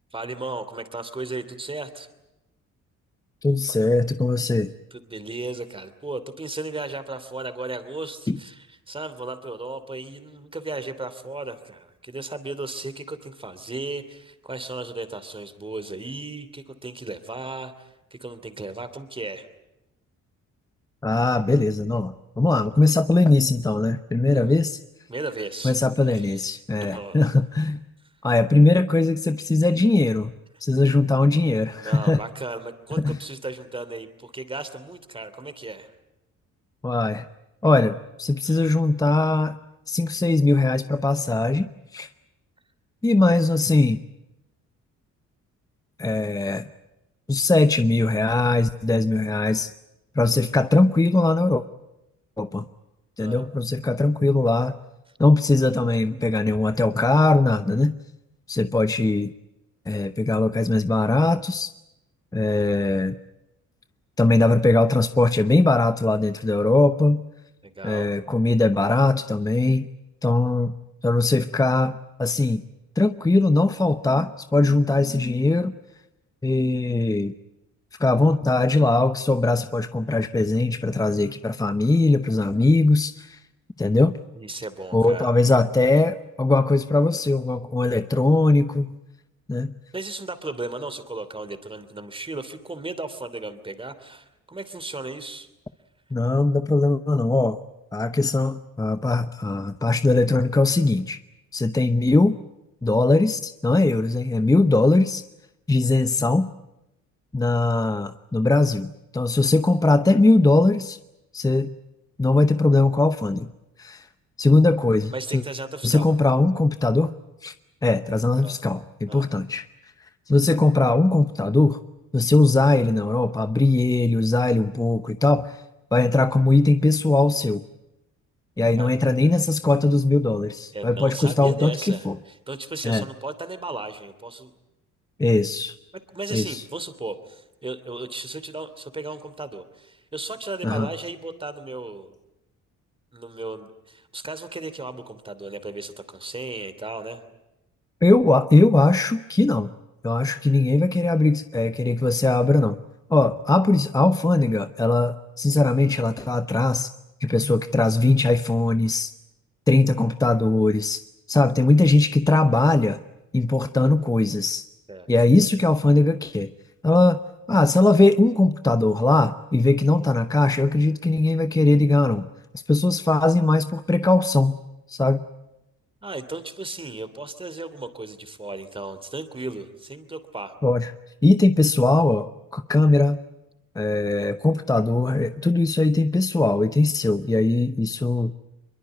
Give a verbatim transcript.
Fala, irmão, como é que estão as coisas aí? Tudo certo? Tudo certo com você? Tudo beleza, cara. Pô, tô pensando em viajar pra fora agora em agosto, sabe? Vou lá pra Europa e nunca viajei pra fora, cara. Queria saber de você o que que eu tenho que fazer, quais são as orientações boas aí, o que que eu tenho que levar, o que que eu não tenho que levar, como que é? Ah, beleza, não. Vamos lá, vou começar pelo início então, né? Primeira vez? Primeira vez. Começar pelo início. É. Aham. Ah, é, a primeira coisa que você precisa é dinheiro. Precisa juntar um dinheiro. Não, bacana, mas quanto que eu preciso estar juntando aí? Porque gasta muito, cara, como é que é? Vai. Olha, você precisa juntar cinco, seis mil reais para passagem. E mais assim, uns sete mil reais, dez mil reais, para você ficar tranquilo lá na Europa. Entendeu? Ah, Para você ficar tranquilo lá. Não precisa também pegar nenhum hotel caro, nada, né? Você pode é, pegar locais mais baratos. Também dá para pegar o transporte, é bem barato lá dentro da Europa. legal. É, comida é barato também. Então, para você ficar assim, tranquilo, não faltar, você pode juntar esse dinheiro e ficar à vontade lá. O que sobrar você pode comprar de presente para trazer aqui para a família, para os amigos, entendeu? Isso é bom, Ou cara. talvez até alguma coisa para você, algum, um eletrônico, né? Mas isso não dá problema não se eu colocar um eletrônico na mochila? Eu fico com medo da alfândega me pegar. Como é que funciona isso? Não, não dá problema não. Ó, a questão, a, par- a parte do eletrônico é o seguinte: você tem mil dólares, não é euros, hein? É mil dólares de isenção na, no Brasil. Então, se você comprar até mil dólares, você não vai ter problema com a alfândega. Segunda coisa, Mas tem que se ter nota você fiscal. comprar um computador, é, traz a nota Ah, fiscal, é ah, importante. Se você comprar um computador, você usar ele na Europa, abrir ele, usar ele um pouco e tal, vai entrar como item pessoal seu. E aí não ah. entra nem nessas cotas dos mil dólares. É, Vai, não pode custar sabia o tanto que dessa. for. Então, tipo assim, eu só não É, pode estar na embalagem. Eu posso. isso, Mas, mas assim, isso. vamos supor, eu, eu- eu te- se eu te dar, um- se eu pegar um computador, eu só tirar da Aham. embalagem e botar no meu, no meu. Os caras vão querer que eu abra o computador, né, pra ver se eu tô com senha e tal, né? Eu, a- eu acho que não. Eu acho que ninguém vai querer abrir, é, querer que você abra, não. Ó, a, polici- a alfândega, ela, sinceramente, ela tá atrás de pessoa que traz vinte iPhones, trinta computadores, sabe? Tem muita gente que trabalha importando coisas. E é Certo. isso que a alfândega quer. Ela, ah, se ela vê um computador lá e vê que não tá na caixa, eu acredito que ninguém vai querer ligar, não. As pessoas fazem mais por precaução, sabe? Ah, então, tipo assim, eu posso trazer alguma coisa de fora, então, tranquilo, sem me preocupar. Pode. Item pessoal, ó, c- câmera, é, computador, é, tudo isso aí tem pessoal e tem seu. E aí isso.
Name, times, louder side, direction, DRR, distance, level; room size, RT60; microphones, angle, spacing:
voice 1, 0.1-2.1 4.9-19.5 24.3-24.6 25.1-25.7 26.1-26.5 26.9-27.2 31.8-35.9 38.4-38.7 53.2-53.5 67.6-68.1 84.3-85.4 89.9-95.5 115.1-116.1 118.4-118.6 119.1-119.3 128.7-129.0 130.7-134.5 136.1-142.2 143.1-147.2 164.9-165.1 176.0-180.5, right 2 dB, 15° right, 11 dB, 2.9 m, -35 dB
voice 2, 3.4-4.7 8.3-8.4 21.0-24.8 25.6-27.8 28.2-30.3 30.6-32.2 33.0-33.2 36.8-37.2 37.6-39.6 39.9-42.1 43.0-44.0 46.0-46.7 47.3-49.7 50.1-51.6 52.4-52.6 53.2-54.8 55.2-57.9 58.5-59.3 59.9-61.7 62.3-63.2 64.2-67.2 67.8-69.9 70.2-70.7 71.0-72.6 73.0-75.7 76.4-77.3 78.0-83.4 83.8-84.1 84.9-89.0 89.5-89.8 96.1-97.6 97.9-101.2 101.5-102.4 102.8-105.2 105.7-106.5 107.3-111.0 111.3-111.7 112.2-113.5 113.8-114.1 114.4-115.4 115.8-117.1 117.4-117.5 117.8-119.7 120.3-121.8 122.1-125.6 125.9-127.6 128.6-132.2 132.8-133.0 135.2-135.8 136.3-136.6 140.6-140.9 148.0-149.7 150.0-152.8 153.1-156.9 157.2-159.1 159.7-163.0 163.3-164.6 165.1-166.5 166.8-167.2 167.5-172.3 172.7-174.6 174.9-175.2 180.6-180.9 181.2-183.2 183.8-188.3, left 2 dB, 10° left, 11 dB, 0.8 m, -20 dB
23.0 x 23.0 x 9.3 m, 0.93 s
cardioid pair, 90°, 30 cm